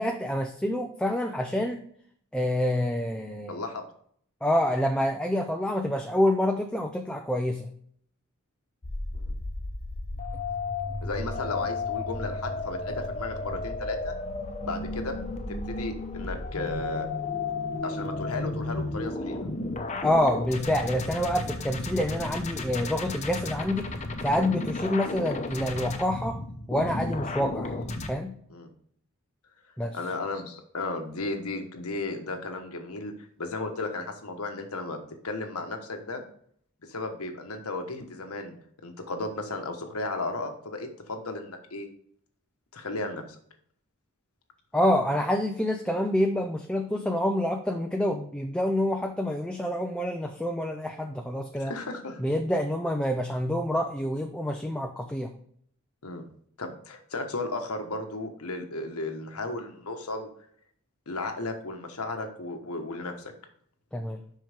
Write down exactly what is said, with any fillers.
امثله فعلا عشان اه, صلحها. آه لما اجي اطلعها ما تبقاش اول مره تطلع وتطلع كويسه. مم. زي مثلا لو عايز تقول جمله لحد فبتعيدها في دماغك مرتين ثلاثه، بعد كده تبتدي انك آه، عشان لما تقولها له تقولها له بطريقه صحيحه. اه بالفعل، بس انا بقى في التمثيل لان انا عندي آه، لغه الجسد عندي ساعات بتشير مثلا الى الوقاحه وانا عادي مش وقح، فاهم؟ مم. بس انا انا اه دي دي دي ده كلام جميل، بس زي ما قلت لك انا حاسس الموضوع ان انت لما بتتكلم مع نفسك ده بسبب بيبقى ان انت واجهت زمان انتقادات مثلا او سخريه على ارائك، فبقيت تفضل انك ايه تخليها لنفسك. اه انا حاسس في ناس كمان بيبقى المشكله بتوصل معاهم لاكتر من كده، وبيبداوا ان هو حتى ما يقولوش ارائهم ولا لنفسهم ولا لاي حد، خلاص كده بيبدا ان هم ما يبقاش عندهم راي ويبقوا ماشيين مع القطيع. مم. طب اسالك سؤال اخر برضو لل... لل- نحاول نوصل لعقلك ولمشاعرك و... و... ولنفسك. تمام.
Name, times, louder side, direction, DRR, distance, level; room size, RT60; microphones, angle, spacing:
voice 1, 0.0-1.8 2.3-3.6 4.4-7.7 20.0-23.9 24.2-26.4 26.7-27.8 28.1-28.4 29.8-30.0 44.7-51.7 52.2-55.3 63.9-64.2, left 1 dB, 5° left, 3 dB, 0.5 m, -27 dB
voice 2, 3.5-3.8 9.1-9.3 11.0-14.2 14.6-15.2 15.5-17.1 17.8-19.4 28.5-28.7 29.9-36.2 36.8-41.9 42.7-43.2 51.6-52.2 56.0-56.2 56.6-60.3 61.1-63.3, left 2 dB, 90° left, 5 dB, 1.3 m, -34 dB
sound 1, 8.8-28.1, left 3 dB, 30° left, 0.8 m, -33 dB
7.8 x 5.7 x 3.5 m, 0.63 s
head